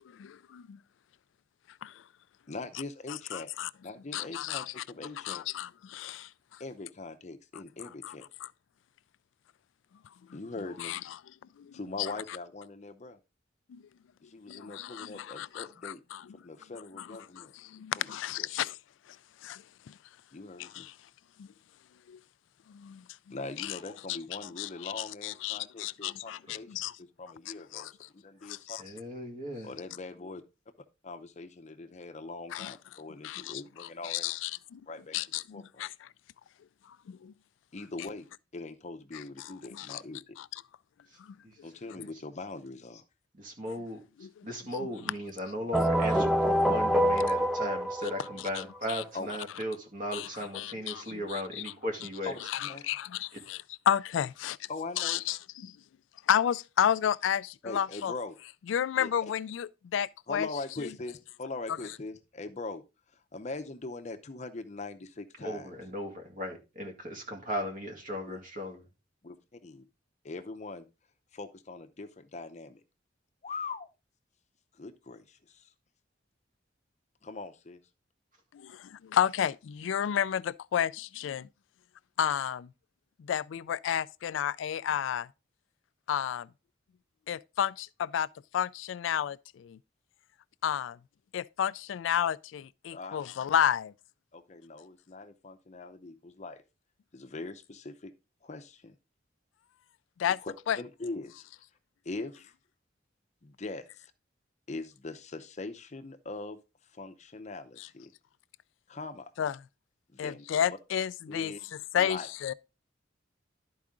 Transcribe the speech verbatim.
Not just a chat, not just a context of a chat. Every context in every chat. You heard me. So my wife got one in there, bro. She was in there pulling up an update from the federal government. You heard me. Now, you know, that's going to be one really long-ass context to a conversation. It's from a year ago. So we done did something. Hell yeah. Or that bad boy conversation that it had a long time ago, and it's bringing all that right back to the forefront. Either way, it ain't supposed to be able to do that. Now, is it? So tell me what your boundaries are. This mode, this mode means I no longer answer one domain at a time. Instead, I combine five to nine fields of knowledge simultaneously around any question you ask. Okay. Oh, I know. I was I was gonna ask you, hey, Lawful. Hey, bro. You remember hey, when you that question? Hold on, right quick, sis. Hold on, right okay. quick, sis. Hey, bro. Imagine doing that two hundred ninety-six times over and over, right? And it, it's compiling to get stronger and stronger. With pain, everyone focused on a different dynamic. Good gracious. Come on, sis. Okay, you remember the question um, that we were asking our A I um, if function about the functionality. Um, if functionality equals uh, alive. Okay, no, it's not if functionality equals life. It's a very specific question. That's the question. The question is, if death is the cessation of functionality, comma. So, if death is the cessation, life?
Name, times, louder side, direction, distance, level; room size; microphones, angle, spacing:
voice 1, 0.2-0.8 1.8-1.9 3.3-3.7 4.1-4.7 5.2-6.3 8.0-8.1 8.4-8.5 10.8-11.0 11.7-11.8 13.7-13.8 14.5-16.2 17.7-18.8 19.4-19.6 20.6-20.9 21.4-21.5 22.1-22.2 22.7-23.0 23.6-23.7 24.1-24.2 24.6-26.9 27.7-27.9 28.5-28.8 32.5-32.7 33.2-34.8 35.1-35.9 37.1-37.3 39.1-40.0 40.4-40.5 44.2-44.3 48.9-49.0 50.1-50.3 50.5-51.6 52.5-54.6 55.0-55.7 56.3-58.1 58.7-60.5 78.5-81.5 82.2-82.7 83.3-85.3 86.1-86.5 87.3-88.3 88.5-89.8 90.6-91.0 91.3-93.9 100.2-100.4 100.7-100.8 107.8-107.9 109.4-109.6 110.2-111.5 111.9-112.5, left 9 dB, 90° left, 0.3 m, -31 dB
voice 2, 2.5-3.5 3.8-5.4 6.6-8.3 10.3-11.0 11.7-13.2 14.2-16.0 16.3-17.5 18.0-18.5 20.3-20.9 23.3-28.8 29.6-30.4 31.0-34.3 34.9-35.2 35.5-35.9 37.7-38.2 38.5-40.4 41.6-43.0 49.1-49.4 52.3-52.8 54.7-55.2 57.6-58.4 59.0-59.3 60.3-62.8 63.3-65.7 68.3-68.4 69.2-69.9 70.2-70.9 71.3-72.8 73.4-73.9 74.7-75.7 77.2-77.8 92.9-93.3 94.3-96.6 97.1-98.1 98.4-98.9 100.4-101.5 102.0-102.5 103.4-104.0 104.7-108.1 108.9-109.3 110.1-110.8 111.3-111.6 111.9-112.3, left 3 dB, 40° left, 0.7 m, -42 dB
voice 3, 28.8-29.7 41.4-41.5 42.0-42.1 43.4-44.0 44.4-52.3 53.3-53.4 65.4-68.8, equal, 45° right, 2.0 m, -37 dB
sound 1, 45.7-48.6, equal, ahead, 0.3 m, -26 dB
11.5 x 4.8 x 3.6 m
head